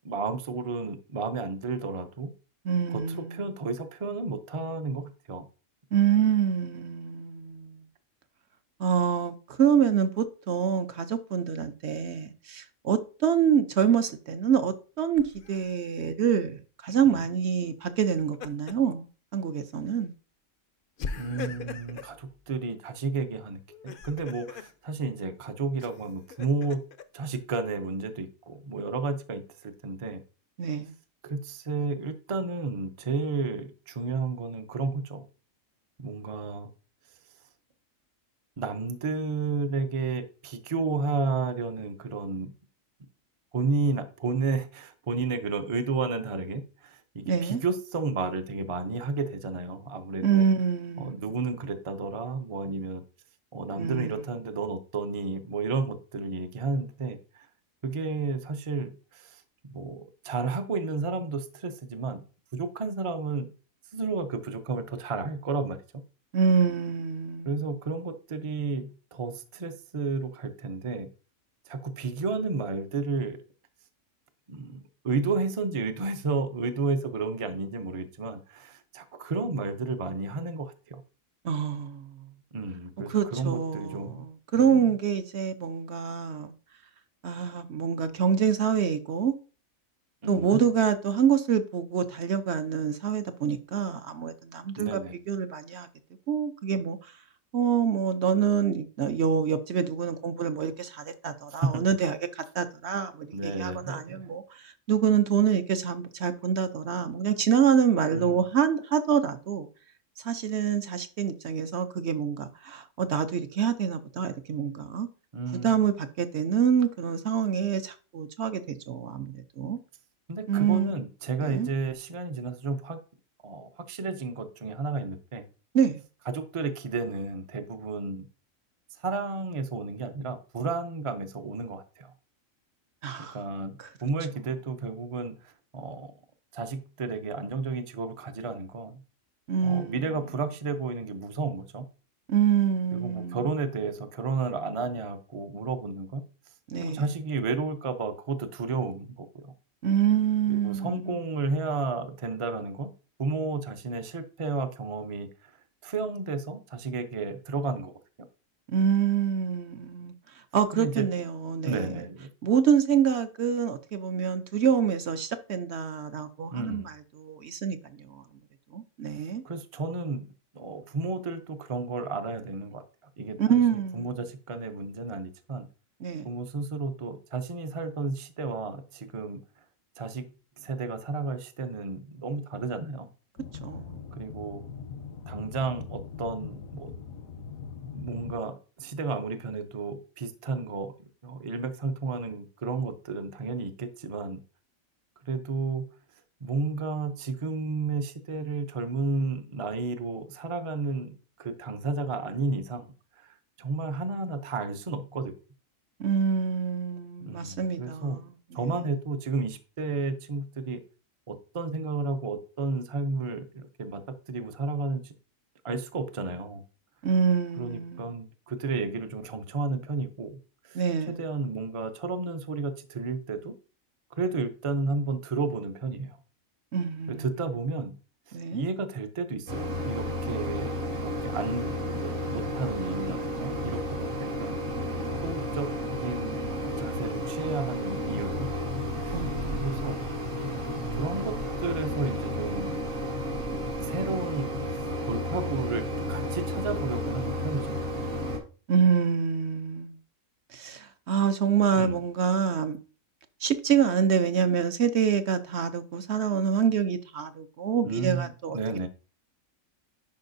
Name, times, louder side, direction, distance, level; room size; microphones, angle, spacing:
voice 1, 0.0-2.3 2.9-5.5 5.9-6.1 17.0-17.2 21.2-26.8 27.1-30.2 31.2-35.3 36.0-36.7 38.6-42.5 43.5-50.4 51.0-53.0 53.5-57.5 57.8-59.4 59.7-62.2 62.5-63.5 63.9-66.0 67.4-71.1 71.7-73.4 74.5-81.0 82.5-84.2 84.6-84.8 90.2-90.6 94.8-95.1 101.5-101.8 103.3-104.3 108.1-108.4 115.3-115.8 120.3-123.0 123.4-125.5 126.3-128.3 129.0-132.1 133.2-136.1 136.5-139.0 139.6-141.9 142.9-146.2 146.8-149.5 150.5-152.9 153.2-155.5 155.8-157.9 160.7-161.1 161.7-162.3 166.5-166.9 169.4-170.3 170.5-172.8 173.2-175.7 176.2-179.4 180.0-180.3 180.6-183.1 184.1-184.6 185.3-186.9 187.9-194.4 195.3-195.8 196.4-202.9 203.2-205.3 207.3-208.2 208.5-210.8 211.3-214.0 214.3-215.1 215.6-216.6 217.6-220.4 220.6-220.8 221.1-223.5 224.1-226.2 227.1-228.0 228.3-230.8 231.0-234.5 235.2-235.7 236.0-238.5 239.0-239.2 239.5-240.0 240.4-242.8 243.8-244.5 245.0-247.8 251.7-252.0 257.8-258.9, right 4 dB, 40° right, 0.4 m, -32 dB
voice 2, 2.6-3.4 5.9-7.8 8.8-20.1 30.6-30.9 47.3-47.6 50.2-51.3 53.8-54.2 66.3-67.6 81.4-82.1 83.1-86.5 87.2-89.3 90.3-95.0 95.3-95.9 96.3-97.0 97.5-109.7 110.2-115.1 115.6-119.8 120.5-120.9 121.4-121.7 125.7-126.0 133.0-133.4 139.5-140.0 142.3-143.5 146.7-147.0 149.8-151.2 158.7-160.1 160.5-161.9 162.4-168.2 168.7-169.4 173.4-174.1 176.0-176.3 183.6-184.0 206.0-208.7 217.0-218.1 220.7-221.2 226.7-227.2 228.3-228.6 239.1-239.7 248.7-250.0 250.5-252.8 253.4-258.6, right 7 dB, 60° right, 0.8 m, -26 dB
Laughter, 15.1-15.7 18.0-18.9 19.3-19.5 21.0-22.1 23.7-24.7 25.8-27.0, left 5 dB, 65° left, 0.5 m, -40 dB
sound 1, 183.4-188.3, left 6 dB, 80° left, 1.2 m, -41 dB
Mechanisms, 229.5-248.4, left 1 dB, 75° right, 2.5 m, -32 dB
10.5 x 4.7 x 2.6 m
omnidirectional pair, 1.4 m